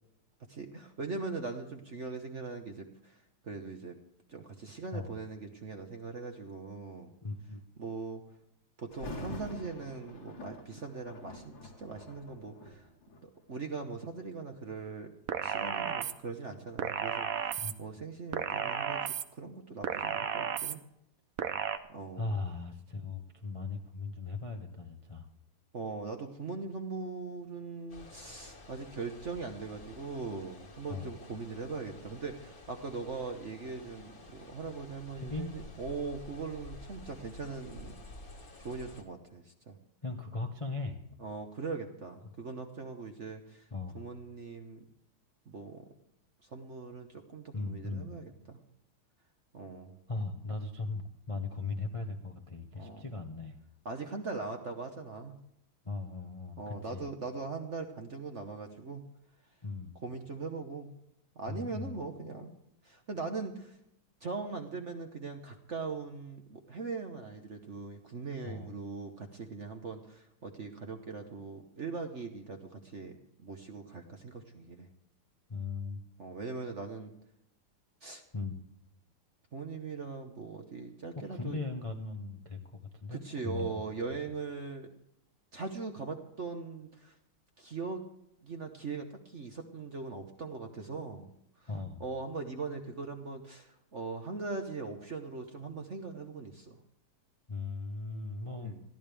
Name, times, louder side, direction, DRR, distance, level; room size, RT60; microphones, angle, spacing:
voice 1, 0.5-3.2 3.4-4.0 4.3-7.1 7.8-8.2 8.8-12.9 13.2-15.1 15.4-20.8 21.9-22.3 25.7-37.9 38.6-39.8 41.2-43.7 43.9-44.8 45.5-45.9 46.5-48.6 49.5-50.0 52.8-53.0 53.8-55.4 56.6-59.0 60.0-60.9 61.3-62.5 62.8-63.8 64.2-73.2 73.4-74.9 76.2-77.1 78.0-78.2 79.5-81.6 83.1-84.9 85.5-87.1 87.6-88.0 88.4-91.3 91.6-91.7 92.0-96.8 98.6-98.8, right 4 dB, 45° right, 4 dB, 1.1 m, -40 dB
voice 2, 7.2-7.6 17.6-17.7 22.2-25.3 30.9-31.1 35.2-35.5 40.0-41.0 42.2-42.3 43.7-44.0 47.5-48.1 50.1-53.6 55.8-57.0 59.6-60.0 61.5-61.9 68.4-68.7 75.5-76.0 78.3-78.5 81.3-83.8 91.7-92.0 97.5-98.7, left 3 dB, 25° left, 3 dB, 0.7 m, -38 dB
Thunder, 8.9-13.9 14.5-14.8 15.4-18.2 18.6-18.7, left 1 dB, 65° left, 2.7 m, -47 dB
sound 1, 15.3-16.1 16.8-17.7 18.3-19.2 19.8-20.7 21.4-21.8, right 8 dB, 65° right, 0.9 m, -33 dB
sound 2, 27.9-39.0, left 2 dB, 45° left, 2.1 m, -51 dB
21.0 x 14.5 x 3.5 m, 0.76 s
omnidirectional pair, 2.3 m